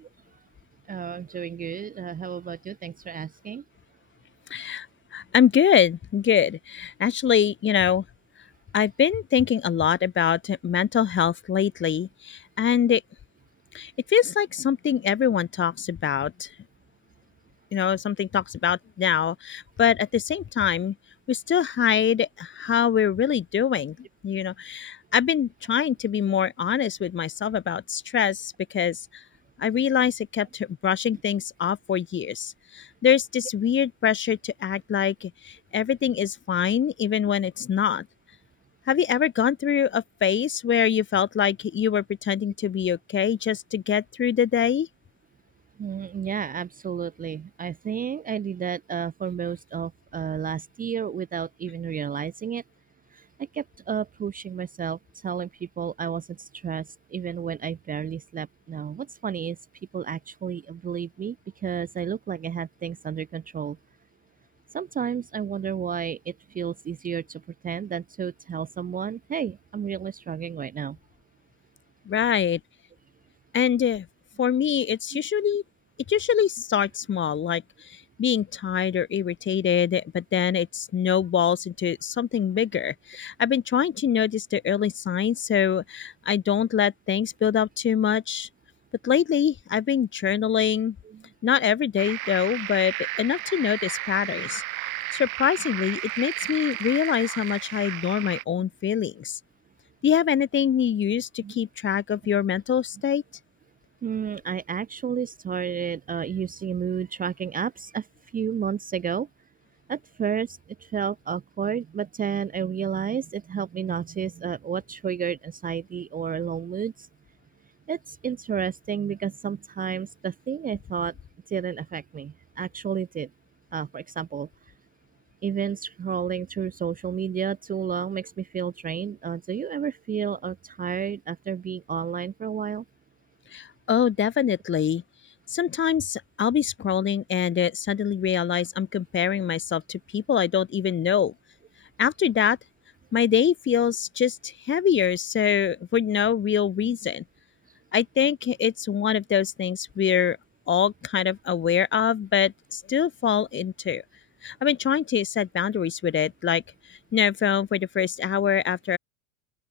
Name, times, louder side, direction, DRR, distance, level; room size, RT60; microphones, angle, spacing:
voice 1, 0.9-3.6 45.8-52.6 53.1-53.3 53.5-55.5 55.8-59.6 59.9-61.4 61.6-63.8 64.7-71.0 75.1-75.2 91.1-91.2 98.6-98.7 101.4-101.6 104.0-108.1 108.3-109.3 109.9-117.1 117.9-121.1 121.5-123.3 123.7-124.5 125.4-132.8 146.8-146.9, right 8 dB, 20° right, 0.8 m, -31 dB
voice 2, 4.5-4.9 5.1-8.0 8.7-13.0 13.7-16.5 17.7-21.0 21.3-24.0 24.2-29.2 29.6-38.1 38.9-44.9 72.1-72.6 73.5-74.1 74.4-75.6 76.1-77.6 77.9-88.5 89.0-91.0 91.4-94.6 95.2-99.4 100.0-103.2 133.5-135.0 135.5-141.3 142.0-142.6 143.1-147.2 147.9-150.4 150.7-154.0 154.4-156.6 157.1-159.0, left 9 dB, 30° left, 1.8 m, -24 dB
sound 1, 92.0-98.4, right 17 dB, 85° right, 0.7 m, -33 dB
open air
hypercardioid pair, 100°, 41 cm